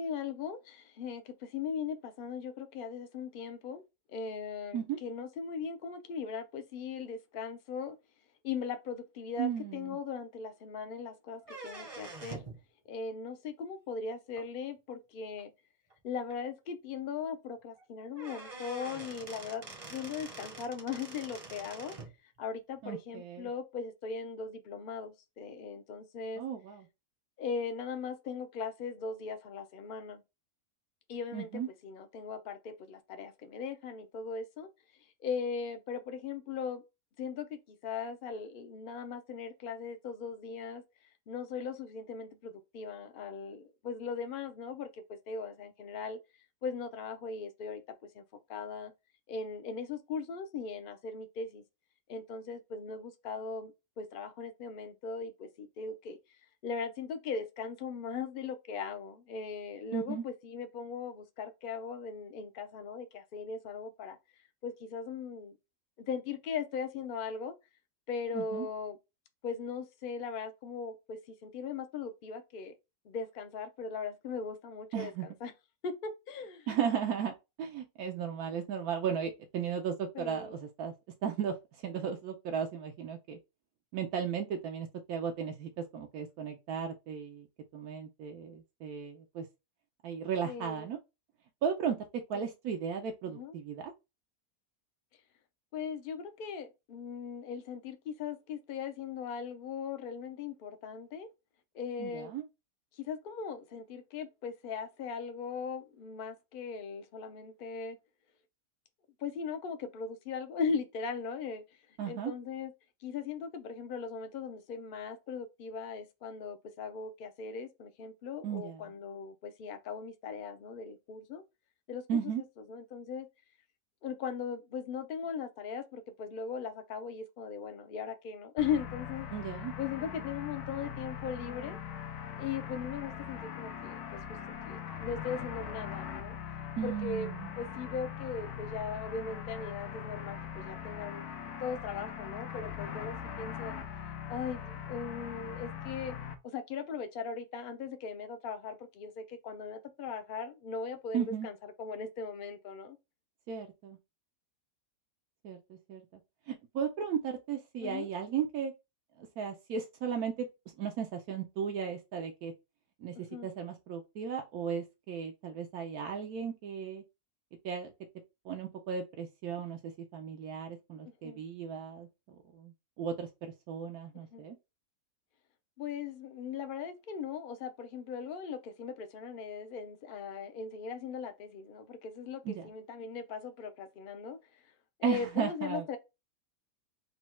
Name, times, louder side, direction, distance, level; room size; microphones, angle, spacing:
voice 1, 0.0-3.8 4.1-8.0 8.4-12.4 12.9-15.5 16.0-21.9 22.2-26.4 27.4-30.2 31.1-34.7 35.2-36.8 37.2-40.8 41.3-46.2 46.6-48.2 48.5-48.9 49.3-51.6 52.1-56.2 56.6-64.2 64.6-65.6 66.0-67.5 68.1-69.0 69.4-72.7 73.0-75.5 75.8-76.7 80.1-80.6 90.4-90.9 92.3-92.5 93.2-93.5 95.7-101.3 101.7-102.3 102.9-108.0 109.2-111.6 112.0-112.7 113.0-121.4 121.9-122.3 122.7-123.3 124.0-129.3 129.8-131.8 132.4-134.4 134.7-136.4 136.8-137.3 137.6-143.7 144.3-146.2 146.4-153.0 157.8-158.1 163.1-163.5 171.0-171.4 174.1-174.5 175.8-184.4 185.0-186.0, left 6 dB, 60° left, 0.5 m, -39 dB
voice 2, 9.4-10.0 22.8-23.5 26.4-26.8 31.3-31.7 59.9-60.2 68.3-68.7 74.9-75.3 76.7-77.3 77.6-80.9 81.2-81.5 81.8-83.4 83.9-87.5 87.7-89.5 90.0-91.0 91.6-92.0 92.3-93.8 102.0-102.4 112.0-112.3 118.4-118.8 122.1-122.4 129.3-129.7 136.8-137.5 151.1-151.5 153.5-154.0 155.4-156.0 156.5-158.7 159.2-160.5 160.8-162.5 163.0-163.1 163.4-167.0 167.6-167.9 168.4-172.1 172.5-172.7 173.0-174.6 182.5-182.6 185.0-186.0, right 7 dB, 80° right, 1.1 m, -35 dB
sound 1, 11.4-12.6 14.4-14.5 15.4-15.5 15.9-16.0 16.3-16.4 17.8-17.9 18.1-22.1, right 3 dB, 30° right, 0.6 m, -46 dB
sound 2, 128.6-146.4, left 8 dB, 85° left, 1.2 m, -41 dB
4.2 x 2.3 x 4.2 m
omnidirectional pair, 1.6 m